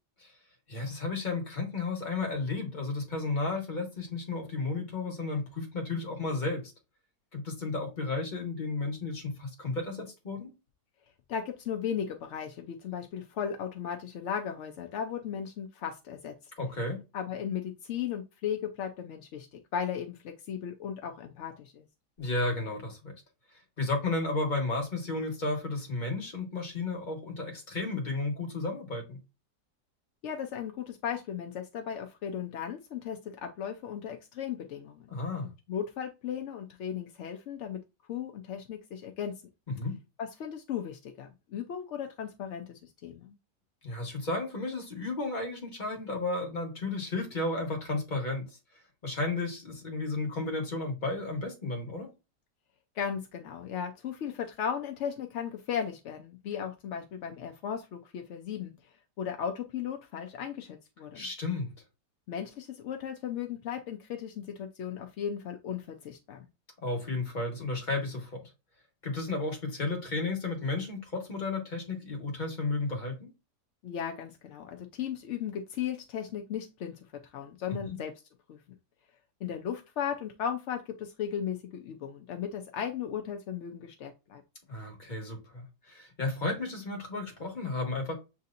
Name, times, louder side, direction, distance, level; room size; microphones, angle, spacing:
voice 1, 0.7-6.6 7.3-10.5 16.6-17.0 22.2-23.1 23.8-29.2 35.1-35.5 39.7-40.0 43.8-48.6 49.0-52.1 61.1-61.7 66.8-68.5 69.0-73.3 77.7-77.9 84.7-88.1, left 3 dB, 30° left, 1.3 m, -33 dB
voice 2, 11.3-16.4 17.1-21.8 30.2-35.1 35.7-37.8 38.1-39.4 40.2-43.4 53.0-58.7 59.2-61.3 62.3-66.5 73.8-78.1 78.5-78.8 79.4-84.4, left 8 dB, 75° left, 0.6 m, -36 dB
7.3 x 2.7 x 2.5 m
omnidirectional pair, 1.8 m